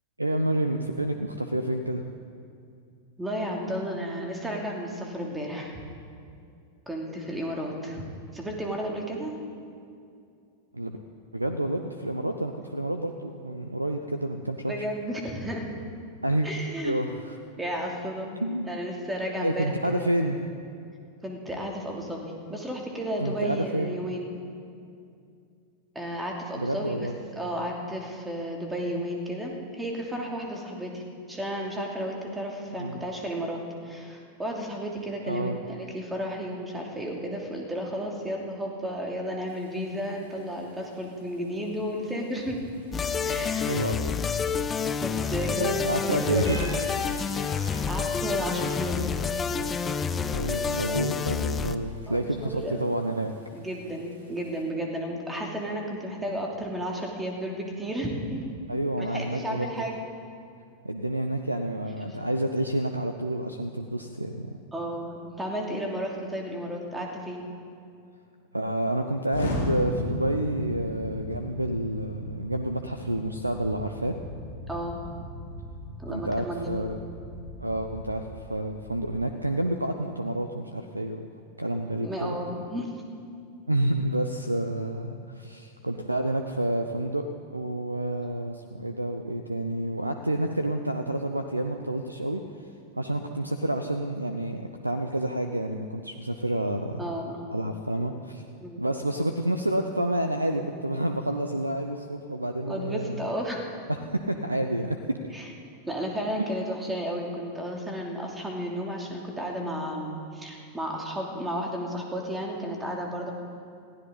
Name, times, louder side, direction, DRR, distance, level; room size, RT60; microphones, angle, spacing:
voice 1, 0.2-2.0 10.7-11.0 11.3-14.9 16.2-16.5 16.8-17.3 18.4-18.7 19.4-20.4 23.2-24.0 26.6-27.1 32.8-32.9 35.3-35.5 43.4-44.2 45.6-46.6 50.3-53.3 58.7-59.7 60.8-64.6 68.5-74.2 76.1-77.0 77.6-81.2 81.6-82.4 83.7-87.3 87.5-92.7 93.0-97.0 97.5-98.5 98.8-103.2 104.0-105.0 105.2-105.3, right 1 dB, 85° right, 7 dB, 0.7 m, -29 dB
voice 2, 3.2-5.8 6.9-8.0 8.3-9.4 14.7-15.7 16.4-16.9 17.6-18.4 18.7-20.1 21.2-24.3 25.9-42.6 43.2-43.9 45.0-46.7 47.9-49.0 50.6-51.2 52.1-52.8 53.5-58.4 59.0-59.9 64.7-67.4 74.7-75.2 76.0-76.9 82.0-82.9 97.0-97.5 98.6-98.8 102.7-103.7 105.3-105.5 105.9-113.3, equal, 10° right, 0 dB, 2.7 m, -33 dB
Rain, 39.5-54.6, right 1 dB, 55° right, 4.2 m, -48 dB
sound 1, 42.9-51.8, left 6 dB, 20° left, 0.6 m, -28 dB
Explosion, 69.3-79.2, left 1 dB, 70° left, 3.3 m, -37 dB
20.5 x 15.5 x 4.0 m, 2.4 s
figure-of-eight pair, 90°, 0 cm